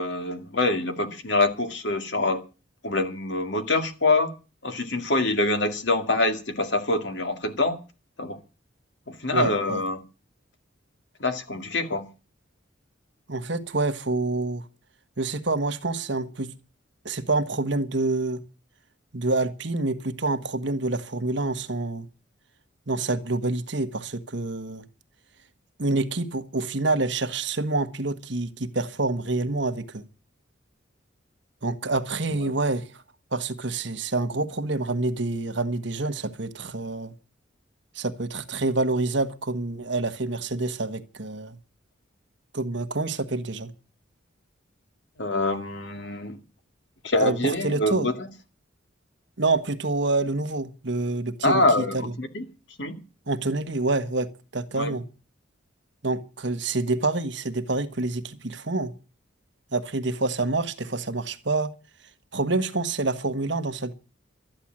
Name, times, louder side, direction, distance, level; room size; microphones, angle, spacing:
voice 1, 0.0-2.4 2.8-4.3 4.6-7.8 8.2-8.4 9.1-10.0 11.2-12.1 45.2-46.4 47.0-48.3 51.4-52.5 52.8-53.0 54.7-55.0, left 2 dB, 60° left, 2.2 m, -25 dB
voice 2, 9.3-9.8 13.3-14.6 15.2-16.5 17.0-18.4 19.1-22.1 22.9-24.8 25.8-30.0 31.6-32.8 33.3-37.1 37.9-41.6 42.5-43.7 47.2-48.1 49.4-52.0 53.3-55.0 56.0-58.9 59.7-61.7 62.3-63.9, right 2 dB, 60° right, 1.4 m, -27 dB
13.0 x 10.5 x 7.5 m
head